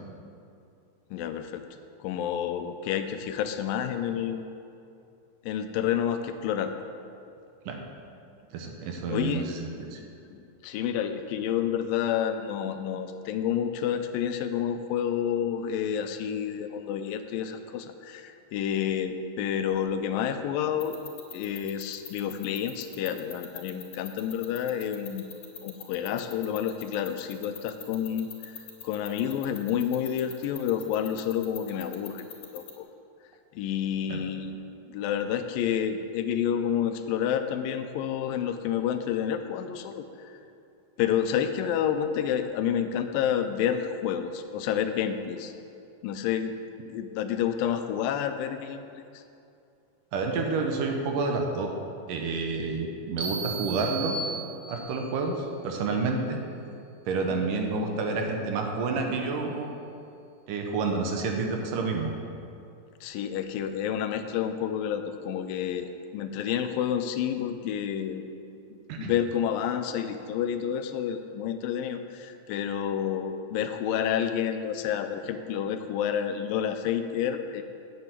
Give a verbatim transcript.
Ya, perfecto. Como que hay que fijarse más en el, en el terreno más que explorar. Claro, eso, eso Oye, es... Sí, mira, es que yo en verdad no, no tengo mucha experiencia con un juego eh, así de mundo abierto y esas cosas. Eh, pero lo que más he jugado es League of Legends, que a, a- a mí me encanta en verdad, es un, un juegazo. Lo malo es que, claro, si tú estás con, con amigos es muy, muy divertido, pero jugarlo solo como que me aburre un poco. Claro. Y la verdad es que he querido como explorar también juegos en los que me pueda entretener jugando solo. Pero ¿sabéis que me he dado cuenta que a mí me encanta ver juegos? O sea, ver gameplays. No sé, ¿a ti te gusta más jugar, ver gameplays? A ver, yo creo que soy un poco de las dos. Eh, me gusta jugarlo, harto los juegos, personalmente, pero también me gusta ver a gente más buena que yo eh, jugando. No sé si a ti te pasa lo mismo. Sí, es que es una mezcla un poco de las dos. Como que me entretiene el juego en sí porque ver cómo avanza y la historia y todo eso es muy entretenido. Pero ver jugar a alguien, o sea, por ejemplo, ver jugar a Lola Faker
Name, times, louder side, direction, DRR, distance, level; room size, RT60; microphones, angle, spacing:
voice 1, 1.1-1.6 2.0-4.5 5.4-6.8 9.1-9.5 10.3-21.0 21.3-25.2 25.6-28.6 28.8-32.3 32.5-32.9 33.5-34.6 34.9-40.3 41.0-45.5 46.0-46.5 46.9-49.2 57.4-57.5 63.0-68.2 68.7-77.6, left 9 dB, 85° left, 8 dB, 2.3 m, -29 dB
voice 2, 8.5-10.0 34.1-34.2 50.1-51.7 52.1-54.2 54.7-56.4 57.1-59.7 60.5-62.1 68.9-69.1, right 4 dB, 75° right, 2 dB, 2.5 m, -29 dB
watch-ticking-contact-mic, 20.8-32.7, left 10 dB, 65° left, 3.1 m, -41 dB
sound 1, 53.2-55.0, right 4 dB, 50° right, 2.4 m, -35 dB
9.0 x 7.6 x 8.1 m, 2.5 s
omnidirectional pair, 4.1 m